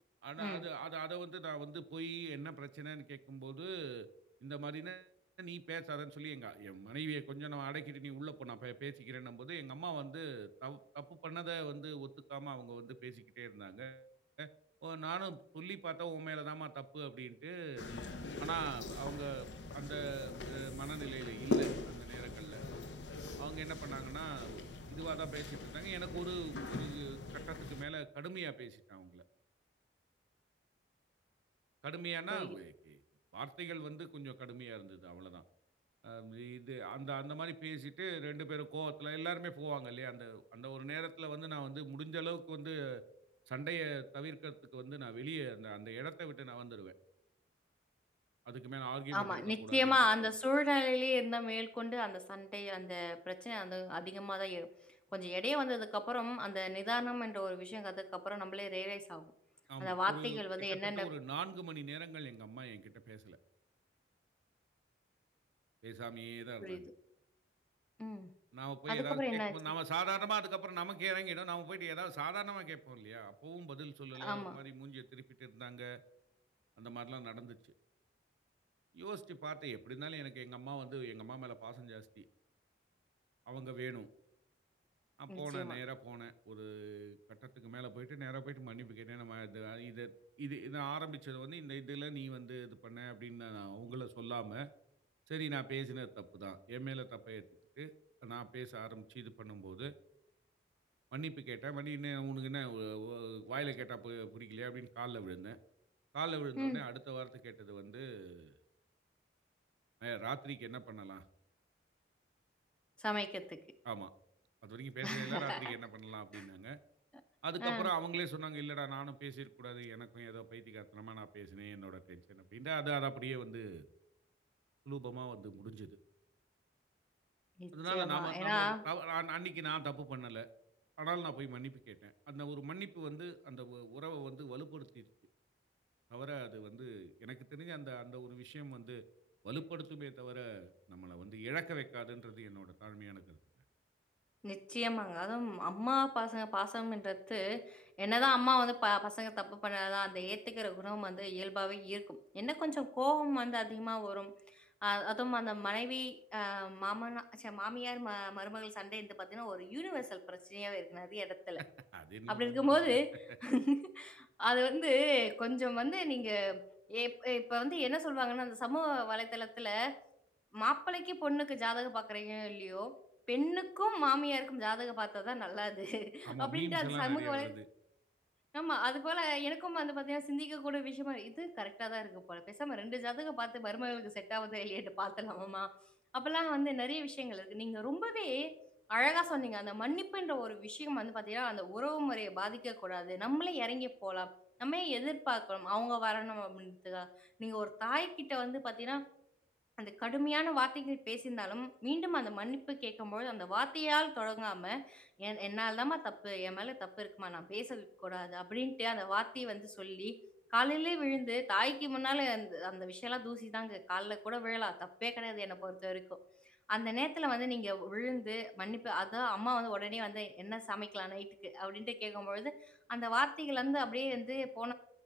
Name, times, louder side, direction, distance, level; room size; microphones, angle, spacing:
voice 1, 0.2-4.1 4.4-5.1 5.4-14.1 14.4-14.5 14.8-17.9 18.4-19.5 19.7-22.6 23.4-29.2 31.8-33.0 33.3-35.4 36.0-43.0 43.5-46.9 48.5-50.3 59.7-60.4 60.7-63.4 65.8-66.9 68.5-76.0 76.8-77.6 78.9-82.2 83.5-84.1 85.2-90.1 90.4-94.7 95.3-97.5 97.8-97.9 98.2-99.9 101.1-105.6 106.1-108.5 110.0-111.2 113.8-114.1 114.6-116.8 117.4-123.8 124.9-126.0 127.7-130.5 131.0-135.1 136.1-139.0 139.4-143.4 161.6-161.7 161.9-163.0 176.2-177.7, right 6 dB, 85° right, 0.4 m, -43 dB
sound 1, 17.8-27.8, left 2 dB, 85° left, 0.7 m, -42 dB
voice 2, 49.1-54.7 55.1-59.3 59.8-61.1 66.6-66.8 68.0-68.3 68.9-69.5 74.2-74.6 85.3-85.7 106.6-106.8 113.0-113.6 115.0-115.7 116.3-116.5 117.6-117.9 127.6-128.8 144.4-152.0 152.3-161.6 162.3-166.6 166.9-169.9 170.5-172.9 173.3-177.5 178.5-185.7 186.1-188.5 188.9-194.3 194.6-197.1 197.4-199.0 199.8-210.1 210.5-216.0 216.7-222.6 222.9-224.7, left 1 dB, 5° left, 0.4 m, -36 dB
14.0 x 5.7 x 2.5 m
head